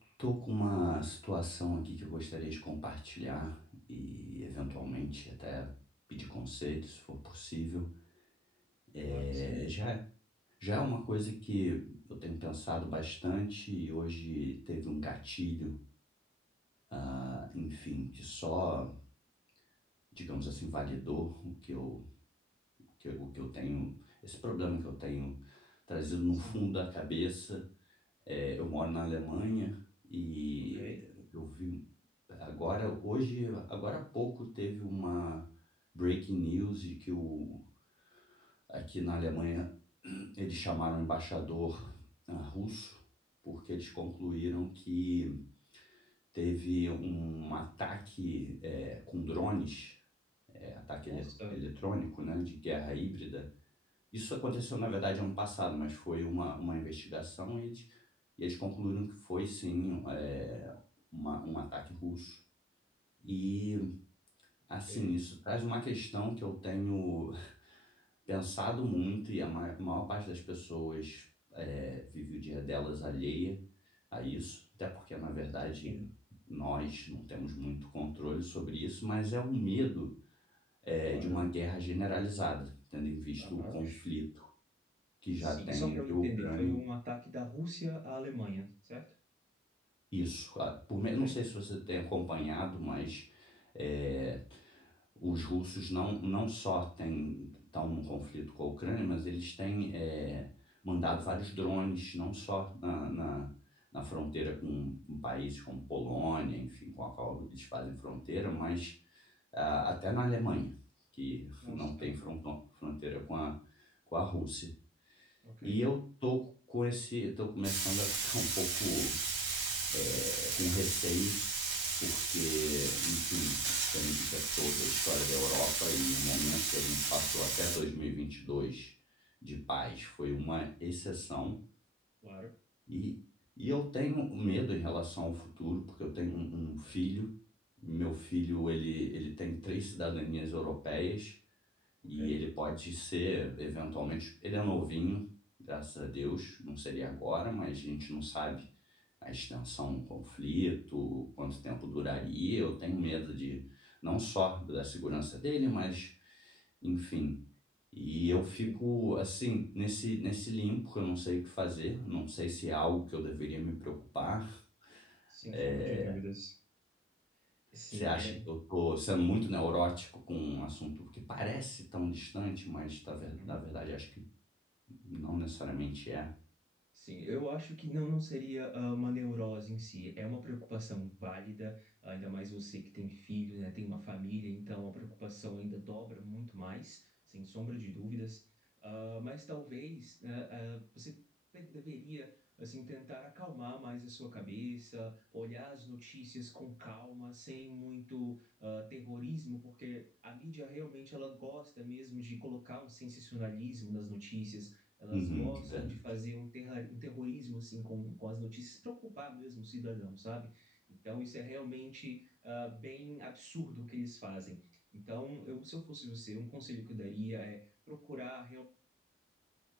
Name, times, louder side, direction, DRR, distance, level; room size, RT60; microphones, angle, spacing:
voice 1, 0.2-3.6 3.9-5.7 6.1-7.9 8.9-10.0 10.6-15.8 16.9-19.0 20.2-22.0 23.0-23.9 24.2-27.6 28.3-29.8 30.1-30.9 31.3-31.8 32.3-35.4 35.9-37.6 38.7-39.7 40.0-42.0 42.3-43.0 43.4-45.4 45.7-45.9 46.3-49.9 50.6-53.4 54.1-58.0 58.4-60.7 61.1-62.4 63.2-63.9 64.7-67.8 68.3-71.2 71.5-73.6 74.1-76.0 76.5-80.1 80.8-84.5 85.2-86.7 90.1-94.9 95.2-100.5 100.8-103.5 103.9-108.9 109.5-110.7 111.2-112.6 112.8-113.5 114.1-114.7 115.6-119.2 119.9-121.4 122.0-128.9 129.4-131.5 132.9-133.1 133.6-137.3 137.8-141.3 142.0-145.2 145.7-148.6 149.2-157.4 157.9-164.6 164.9-165.1 165.5-166.1 167.9-170.9 171.3-174.1 175.0-176.3 205.1-205.9, left 1 dB, 25° left, -2 dB, 0.9 m, -37 dB
voice 2, 9.0-9.6 26.4-26.6 30.7-31.0 51.0-51.5 64.9-65.1 75.8-76.1 81.0-81.4 83.4-84.0 85.4-89.1 91.2-91.3 111.6-112.1 115.4-115.8 132.2-132.5 142.1-142.4 158.3-158.8 165.3-166.5 167.7-168.4 173.2-173.6 176.9-188.4 188.8-191.2 191.5-192.3 192.6-210.8 211.0-212.2 212.4-214.6 214.9-217.6 217.9-218.6, left 1 dB, 40° right, 2 dB, 0.6 m, -44 dB
Frying (food), 117.6-127.8, right 4 dB, 80° right, 0.8 m, -34 dB
2.9 x 2.2 x 3.2 m, 0.38 s
head